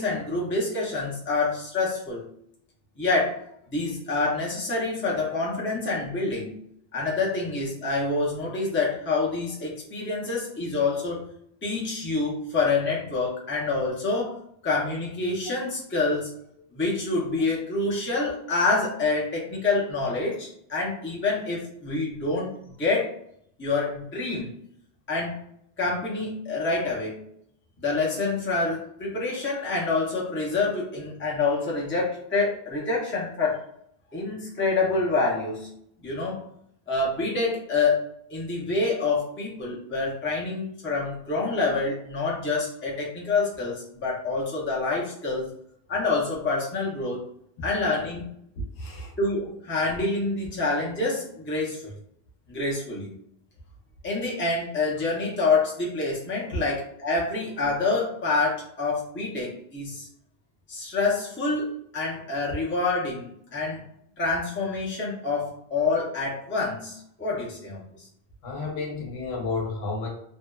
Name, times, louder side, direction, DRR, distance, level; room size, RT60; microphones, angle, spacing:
voice 1, 0.0-2.2 3.0-3.4 3.7-6.5 6.9-11.3 11.6-14.4 14.6-16.3 16.7-22.5 22.8-23.2 23.6-24.5 25.1-25.4 25.8-27.2 27.8-33.6 34.1-35.7 36.0-36.5 36.9-45.5 45.9-47.3 47.6-48.3 49.2-51.9 52.5-53.1 54.0-60.1 60.7-63.8 64.2-67.8, left 3 dB, 15° left, -5 dB, 0.4 m, -27 dB
voice 2, 48.8-49.1 56.5-56.6 68.4-70.1, left 3 dB, 80° left, -1 dB, 0.9 m, -31 dB
2.6 x 2.1 x 2.2 m, 0.70 s
omnidirectional pair, 1.1 m